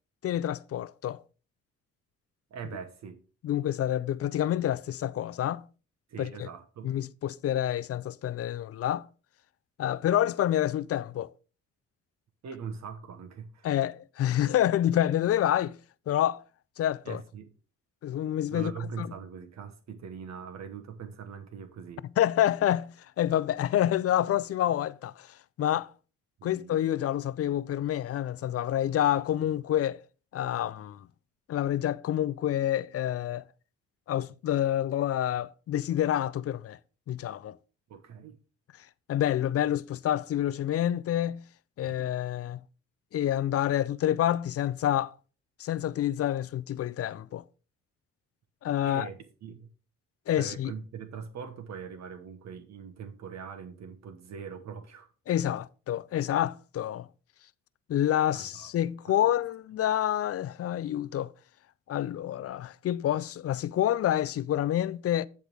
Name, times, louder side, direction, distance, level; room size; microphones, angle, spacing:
voice 1, 0.2-1.2 3.4-5.6 6.2-6.5 6.8-9.1 9.8-11.3 13.6-15.8 16.1-16.4 16.8-17.2 18.0-18.7 19.0-19.1 22.2-22.9 23.2-25.9 26.4-30.0 30.3-31.1 31.5-33.4 34.1-36.8 37.1-37.6 39.1-41.4 41.8-42.6 43.1-45.1 45.6-47.4 48.6-49.1 50.3-50.7 55.3-57.1 57.9-61.3 61.9-65.3, left 11 dB, 50° left, 0.5 m, -28 dB
voice 2, 2.5-3.2 6.1-6.9 12.4-13.7 17.0-17.5 18.5-22.0 26.4-26.9 37.9-38.4 41.8-42.0 48.8-49.7 50.4-55.1 58.3-58.7 59.1-59.4, right 6 dB, 60° right, 1.2 m, -42 dB
10.0 x 3.5 x 6.2 m
cardioid pair, 90°, 30 cm